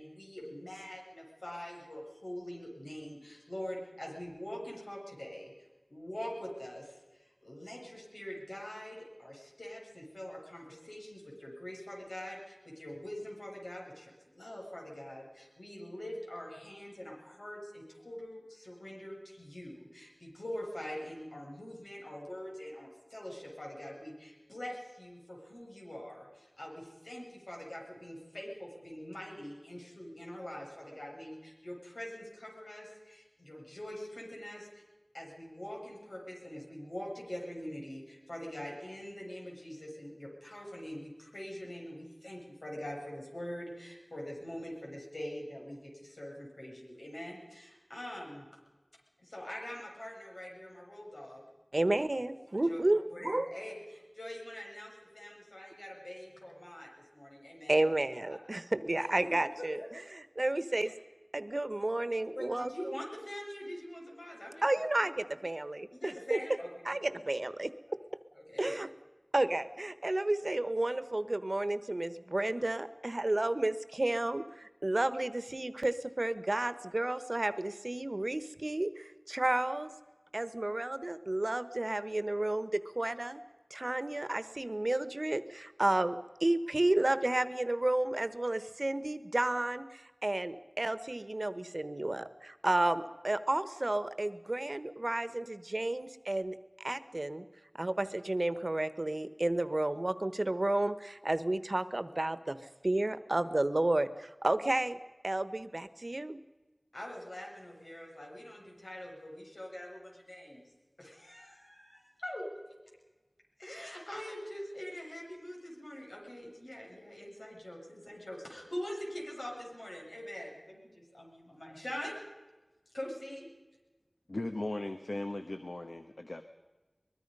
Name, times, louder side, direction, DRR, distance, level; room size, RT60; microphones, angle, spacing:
voice 1, 0.0-34.8 35.1-48.5 49.2-51.4 51.9-52.0 52.6-52.8 53.1-57.9 58.3-58.4 58.9-59.9 60.8-60.9 61.8-61.9 62.3-64.7 65.0-65.1 65.9-67.1 67.9-68.0 68.3-68.8 86.6-86.7 106.9-112.8 113.6-122.2 122.9-123.5, left 1 dB, 90° left, -2 dB, 7.2 m, -44 dB
voice 2, 51.7-53.5 57.7-59.8 60.1-60.9 61.3-62.7 64.6-66.4 66.9-67.7 68.6-68.9 69.3-79.9 80.3-83.4 83.7-96.5 96.8-97.4 97.8-102.6 102.8-105.0 105.2-106.4, right 2 dB, 60° right, 13 dB, 1.1 m, -31 dB
voice 3, 124.3-126.4, left 2 dB, 70° left, 7 dB, 1.1 m, -37 dB
23.5 x 21.0 x 5.5 m, 1.2 s
wide cardioid pair, 40°, 0 cm